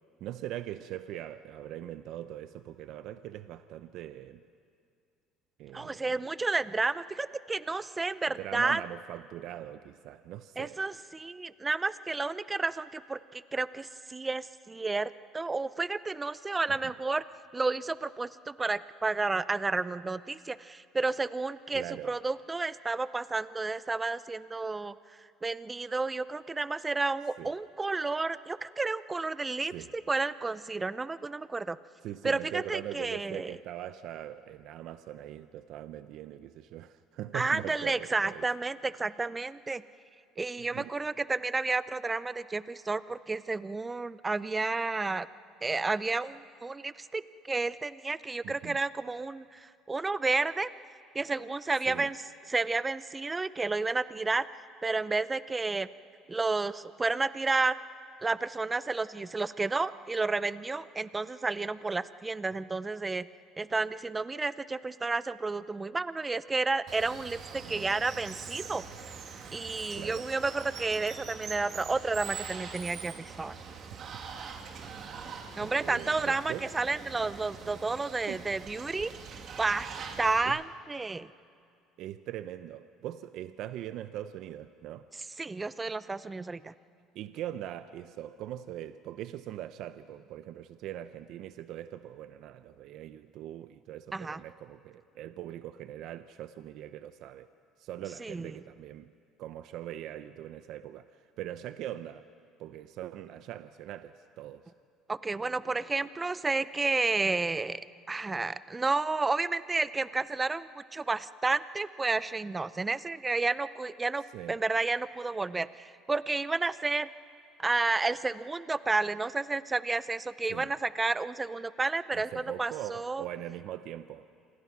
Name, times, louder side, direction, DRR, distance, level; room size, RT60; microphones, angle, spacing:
voice 1, 0.2-4.4 5.6-6.2 8.4-10.8 21.7-22.1 27.4-27.5 29.7-29.9 32.0-38.4 40.7-40.9 48.4-48.8 51.9-52.1 67.6-67.9 70.0-70.3 73.7-74.0 75.6-76.7 78.3-78.5 80.4-80.6 82.0-85.1 87.1-97.5 97.8-99.1 99.4-101.1 101.4-102.2 102.6-104.7 114.3-114.6 120.5-120.7 122.1-124.3, right 12 dB, 65° right, 11 dB, 0.7 m, -41 dB
voice 2, 5.7-8.8 10.6-17.2 17.5-24.9 25.4-31.8 32.2-33.5 37.3-39.8 40.4-45.3 45.6-49.6 49.9-50.7 51.1-52.2 52.5-54.5 54.8-55.9 56.3-57.8 58.2-63.3 63.6-68.8 69.5-73.6 75.6-79.1 79.6-79.9 80.2-81.3 85.4-86.7 94.1-94.4 98.2-98.5 105.1-107.8 108.1-117.1 117.6-123.2, right 3 dB, 15° right, 16 dB, 0.6 m, -31 dB
Water, 66.9-80.4, right 6 dB, 45° right, 2.8 m, -43 dB
27.5 x 26.0 x 6.0 m, 2.3 s
cardioid pair, 115°, 0 cm